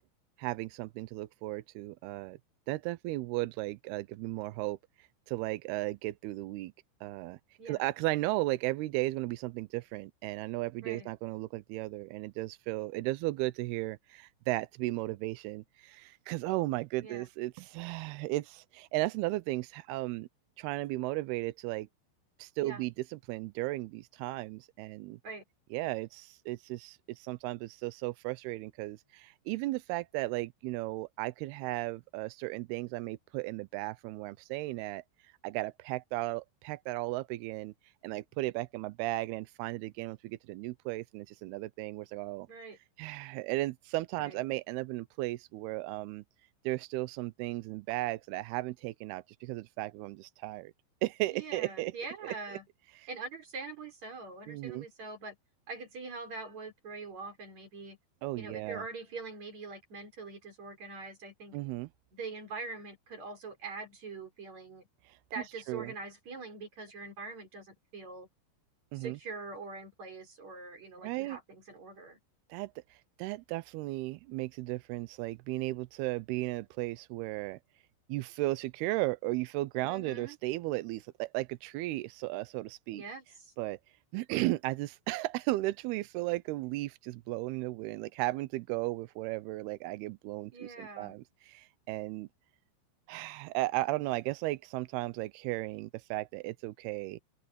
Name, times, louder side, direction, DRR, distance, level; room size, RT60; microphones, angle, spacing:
voice 1, 0.4-2.4 2.7-4.8 5.3-6.7 7.0-7.4 7.7-20.3 20.6-21.9 22.4-25.2 25.7-35.0 35.4-37.7 38.0-42.5 43.0-46.2 46.6-50.7 51.0-51.9 52.2-52.3 54.5-54.9 58.2-58.9 61.5-61.9 65.1-65.2 65.7-65.9 68.9-69.2 71.0-71.4 72.5-72.7 73.2-77.6 78.1-83.0 83.6-83.8 84.1-92.3 93.1-97.2, right 19 dB, 85° right, 2.3 m, -35 dB
voice 2, 42.5-42.8 44.2-44.4 51.3-52.7 53.1-55.4 55.7-58.0 58.4-61.6 62.1-64.9 65.3-68.3 68.9-72.2 79.9-80.4 82.9-83.5 90.5-91.2, right 3 dB, 40° right, 6.9 m, -43 dB
open air
omnidirectional pair, 5.2 m